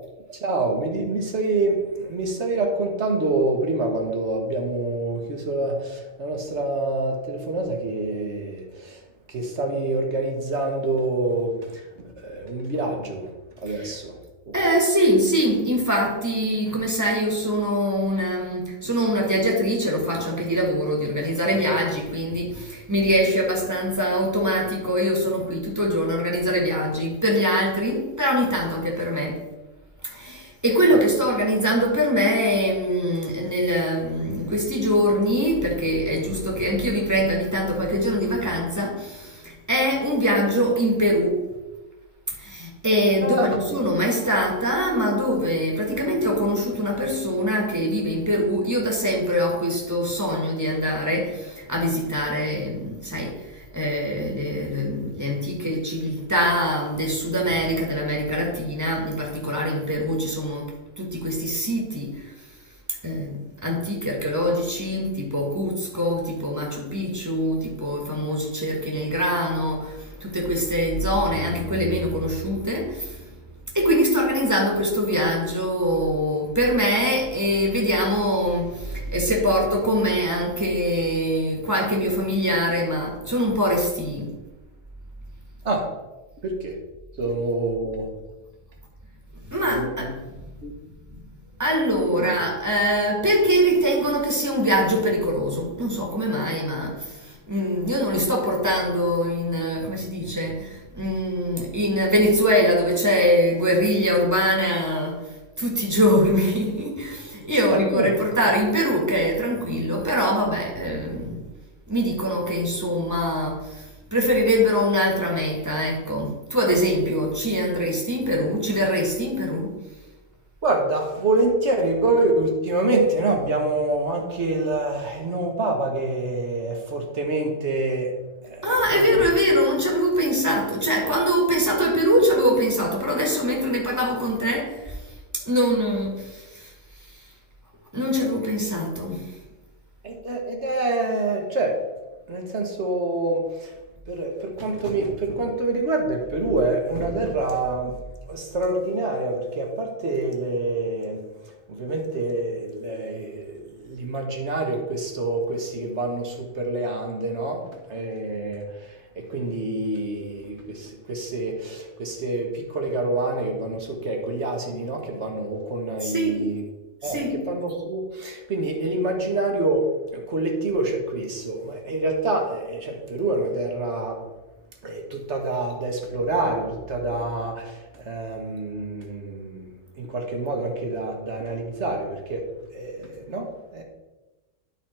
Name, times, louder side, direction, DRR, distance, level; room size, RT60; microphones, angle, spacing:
voice 1, 0.3-9.0 9.3-14.2 14.5-14.6 30.9-31.0 43.2-43.6 85.6-85.9 86.4-86.8 87.2-88.1 89.7-90.1 90.6-90.7 92.1-92.4 107.5-108.3 120.6-128.1 128.4-129.2 140.0-141.8 142.3-143.7 144.1-148.0 148.3-166.6 167.0-174.2 174.8-179.7 180.0-182.5 182.7-183.8, right 2 dB, 55° right, 2 dB, 1.5 m, -26 dB
voice 2, 14.5-29.4 30.0-41.4 42.4-62.3 63.0-73.3 73.7-84.3 89.5-90.1 91.6-105.2 105.6-111.4 111.9-113.8 114.1-119.7 128.6-135.0 135.3-136.7 137.9-139.3 166.0-166.4 167.0-167.4, equal, 15° right, -1 dB, 1.7 m, -23 dB
12.0 x 4.0 x 4.4 m, 1.1 s
omnidirectional pair, 1.4 m